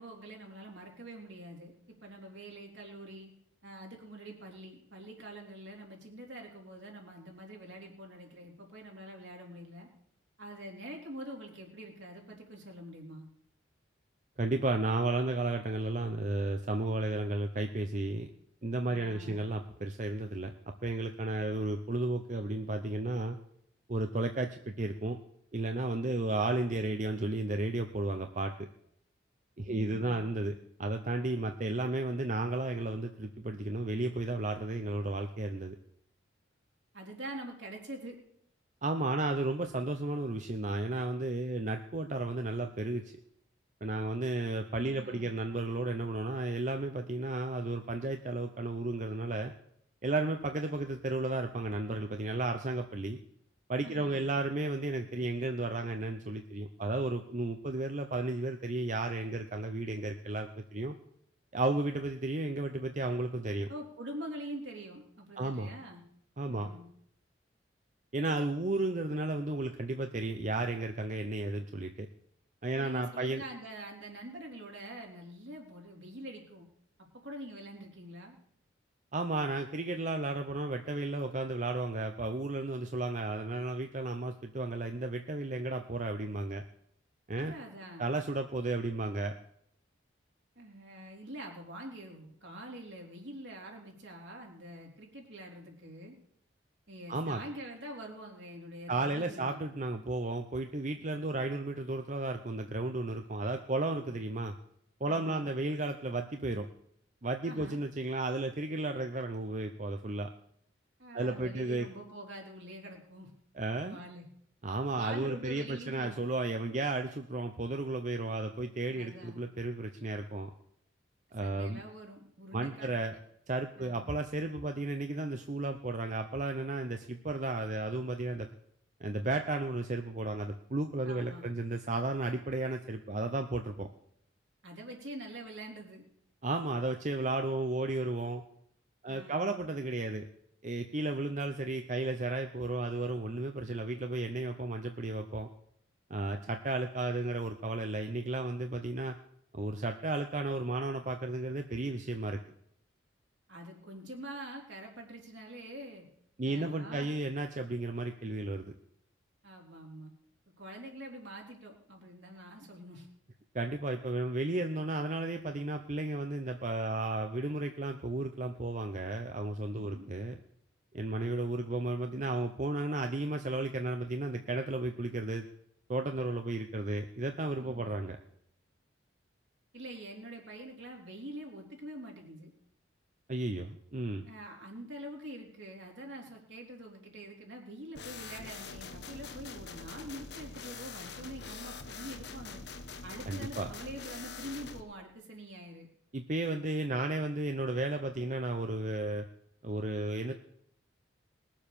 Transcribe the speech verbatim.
அனுபவங்களை நம்மளால் மறக்கவே முடியாது. இப்போ நம்ம வேலை, கல்லூரி, அதுக்கு முன்னாடி பள்ளி பள்ளி காலங்களில் நம்ம சின்னதாக இருக்கும்போது தான் நம்ம அந்த மாதிரி விளையாடிப்போம்னு நினைக்கிறேன். இப்போ போய் நம்மளால் விளையாட முடியல. அதை நினைக்கும் போது உங்களுக்கு எப்படி இருக்குது? அதை பற்றி கொஞ்சம் சொல்ல முடியுமா? கண்டிப்பா. நான் வளர்ந்த காலகட்டங்கள்லலாம் அந்த சமூக வலைதளங்கள், கைபேசி இந்த மாதிரியான விஷயங்கள்லாம் அப்ப பெருசா இருந்ததில்ல. அப்ப எங்களுக்கான ஒரு பொழுதுபோக்கு அப்படின்னு பார்த்தீங்கன்னா, ஒரு தொலைக்காட்சி பெட்டி இருக்கும். இல்லன்னா வந்து ஆல் இந்தியா ரேடியோன்னு சொல்லி இந்த ரேடியோ போடுவாங்க பாட்டு. இதுதான் இருந்தது. அத தாண்டி மத்த எல்லாமே வந்து நாங்களா எங்கள வந்து திருப்திப்படுத்திக்கணும். வெளிய போய் தான் விளையாடுறதே எங்களோட வாழ்க்கையா இருந்தது. அதுதான் நமக்கு கிடைச்சது. ஆமா. ஆனா அது ரொம்ப சந்தோஷமான ஒரு விஷயம் தான். ஏன்னா வந்து நட்பு வட்டாரம் வந்து நல்லா பெருகுச்சு. இப்ப நாங்க வந்து பள்ளியில படிக்கிற நண்பர்களோட என்ன பண்ணுவோம்னா, எல்லாமே பார்த்தீங்கன்னா, அது ஒரு பஞ்சாயத்து அளவுக்கான ஊருங்கிறதுனால, எல்லாருமே பக்கத்து பக்கத்து தெருவுல தான் இருப்பாங்க நண்பர்கள் பார்த்தீங்கன்னா, எல்லாம் அரசாங்க பள்ளி. படிக்கிறவங்க ம். எல்லாருமே வந்து எனக்கு தெரியும் எங்கேருந்து வர்றாங்க என்னன்னு சொல்லி தெரியும். அதாவது ஒரு முப்பது பேர்ல பதினைந்து பேர் தெரியும். யார் எங்க இருக்காங்க, வீடு எங்க இருக்கு எல்லாருக்குமே தெரியும். அவங்க வீட்ட பத்தி தெரியும். எங்க வீட்ட பத்தி அவங்களுக்கும் தெரியும். ஓ! குடும்பங்களையும் தெரியும். அப்படிதான் ஆமா, இல்லையா? ஆமா. ம். ஏன்னா அது ஊருங்கிறதுனால வந்து உங்களுக்கு கண்டிப்பா தெரியும். யார் எங்க இருக்காங்க, என்ன ஏதுன்னு சொல்லிட்டு. ஏன்னா நீங்க நான் சொல்லுங்க, பையன் அந்த அந்த நண்பர்களோட நல்ல ஒரு வெயில் அடிக்கும். அப்ப கூட நீங்க விளையாண்டுருக்கீங்களா? ஆமா. நான் கிரிக்கெட்லாம் விளையாட போனா வெட்ட வெயில்ல உட்காந்து விளையாடுவாங்க. அப்ப ஊர்லேருந்து வந்து சொல்லுவாங்க. அதனால வீட்லலாம் அம்மா திட்டுவாங்கல்ல, "இந்த வெட்ட வெயில்ல எங்கடா போற?" அப்படிம்பாங்க. "அ அதான், அதான். தல சுடப்போது" அப்படிம்பாங்க. அ இல்ல அப்ப வாங்கி காலையில வெயில்ல ஆரம்பிச்சா, அந்த கிரிக்கெட் விளையாடுறதுக்கு எ ஆமா. சாயங்காலம் தான் வருவாங்க என்னுடைய காலையில தோழிகள்லாம். சாப்பிட்டுட்டு நாங்க போவோம். போயிட்டு வீட்லருந்து ஒரு ஐநூறு மீட்டர் தூரத்தில தான் இருக்கும். இந்த கிரவுண்ட் ஒண்ணு இருக்கும். அதாவது குளம் இருக்கு தெரியுமா? ஆமா. குளம்லாம் அந்த வெயில் காலத்தில வத்தி போயிரும். வத்தி ஆஹா. போச்சுன்னு வச்சுக்கங்களேன், அதில கிரிக்கெட் விளையாடுறதுக்கு தான் நாங்க உபயோகிப்போம் அத ஃபுல்லா. அ அதில போயிட்டு வெளிலயே இது ரொம்ப போகாது. உள்ளயே கிடக்கும் அ பாலு. ஆமா. அது பால் ஒரு ரொம்ப பெரிய பிரச்சனை. வெளிலயும் அது போகாது. சொல்லுவான், எவங்கேயாவது அடிச்சு விட்டுருவான். புதருக்குள்ள போயிரும். அத போய் தேடி அதான். எடுக்கிறதுக்குள்ள பெரிய பிரச்சனையா இருக்கும். அ சண்டைலாம் வரும். உருண்ட மண் தர, காட்டுல. சறுப்பு ம். அப்பலாம் செருப்பு பார்த்தீங்கன்னா, இன்னைக்கு தான் இந்த ஷூலாம் போடுறாங்க. அப்பலாம் என்னன்னா, இந்த ஸ்லிப்பர் தான் அது. அதுவும் பார்த்தீங்கன்னா, இந்த இந்த பேட்டான்னு ஒரு செருப்பு போடுவாங்க. அந்த ப்ளூ கலர் வெள்ள ஆமா. கலர் இந்த சாதாரண அடிப்படையான செருப்பு. அத தான் போட்டிருப்போம். அத வச்சே நல்லா விளையாண்டது. ஆமா. அத வச்சே விளையாடுவோம், ஓடி வருவோம். அ ஆ. கவலைப்பட்டது கிடையாது. எ கீழ விழுந்தாலும் சரி, கையில சிராய்ப்பு வரும், அது வரும். ஒண்ணுமே பிரச்சனை இல்ல. வீட்ல போய் எண்ணெய வைப்போம், மஞ்சள் பொடிய வைப்போம். அ சட்டை அழுக்காதுங்கிற ஒரு கவலை இல்ல. இன்னைக்கெல்லாம் வந்து பார்த்தீங்கன்னா, ஒரு சட்டை அழுக்கான ஒரு மாணவன பார்க்கறதுங்கிறதே பெரிய விஷயமா இருக்கு. அது கொஞ்சமா கரை பட்டுருச்சுனாலே, "நீ அ என்ன பண்ணிட்ட? ஆ ஐயய்யோ! என்னாச்சு?" அப்படிங்கிற மாரி கேள்விகள் வருது. ஆமாமா. குழந்தைங்கள அப்படி மாத்திட்டோம் அப்படின்னு தான் நான் சொல்லணும். கண்டிப்பா. இப்ப வெ வெளிய இருந்தோம்னா, அதனாலயே பார்த்தீங்கன்னா, பிள்ளைங்க வந்து இந்த ப அ விடுமுறைக்குலாம் இப்ப ஊருக்குலாம் போவாங்க. அவங்க சொந்த ம்ஹ்ம். ஊருக்கு. என் மனைவியோட ஊருக்கு போம்போது பார்த்தீங்கன்னா, அவங்க போனாங்கன்னா அதிகமா செலவழிக்கிற நேரம் பார்த்தீங்கன்னா, அந்த கிணத்துல போய் குளிக்கிறது, தோட்டந்தொரவுல போய் இருக்கிறது, இதத்தான் ம். விருப்பப்படுறாங்க. இல்ல என்னுடைய பையனுக்குலாம் வெயிலே ஒத்துக்கவே மாட்டேங்குது. ஐய்யய்யோ! ம். அ அந்த அளவுக்கு இருக்கு. அதான் நான் சொ கேட்டது உங்ககிட்ட எதுக்குன்னா, வெயில்ல போய் விளையாடாதீங்க. என் தம்பிலாம் போய் ஒரு நாலு நிமிஷம் எடுத்துட்டு வருவான். வந்தோனே எங்க அம்மா பின்னி எடுப்பாங்க. அடுத்த நாள் கண்டிப்பா. கவலையே படாம திரும்பி போவோம் அடுத்த சனி, ஞாயிறு. இப்பயே வந்து நானே வந்து என்னோட வேலை பார்த்தீங்கன்னா, நான் ஒரு ஒரு என்ன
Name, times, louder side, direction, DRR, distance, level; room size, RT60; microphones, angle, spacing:
voice 1, 0.0-1.7 2.0-3.3 3.6-9.9 10.4-13.3 18.9-19.4 29.7-30.2 36.9-38.2 44.8-45.3 53.8-54.3 63.7-66.0 66.4-66.9 72.7-76.7 77.2-78.4 87.4-88.1 90.6-96.2 96.9-99.6 105.1-105.5 107.5-107.8 111.0-113.3 113.8-114.3 115.0-116.2 118.9-119.4 121.4-122.9 123.8-124.0 131.0-131.4 134.6-136.0 139.1-139.6 153.5-156.1 156.4-157.1 159.4-160.1 160.6-163.1 169.7-170.1 177.6-177.9 179.7-182.5 184.2-192.7 193.0-195.9, right 1 dB, 70° right, 0 dB, 3.7 m, -45 dB
voice 2, 14.4-18.3 18.6-20.5 20.8-23.4 23.9-25.2 25.5-28.7 29.6-30.5 30.8-35.8 38.8-43.0 43.8-49.5 50.0-53.2 53.7-60.9 61.5-63.7 65.4-65.7 66.4-66.7 68.1-72.1 72.6-73.4 79.1-86.6 87.3-87.5 88.0-89.3 97.1-97.4 98.9-104.5 105.0-106.7 107.2-110.3 111.1-111.9 113.5-114.0 114.6-120.5 121.3-121.8 122.5-123.1 123.5-128.5 129.0-133.9 136.4-138.4 139.0-140.3 140.6-145.5 146.1-149.1 149.5-152.4 156.4-158.7 163.5-170.4 170.9-175.5 175.9-178.2 183.3-184.3 193.3-193.7 196.1-199.2 199.6-200.3, right 2 dB, 40° right, 6 dB, 0.7 m, -33 dB
sound 1, 188.0-194.8, left 4 dB, 60° left, 1.2 m, -44 dB
20.5 x 7.4 x 6.9 m, 0.70 s
head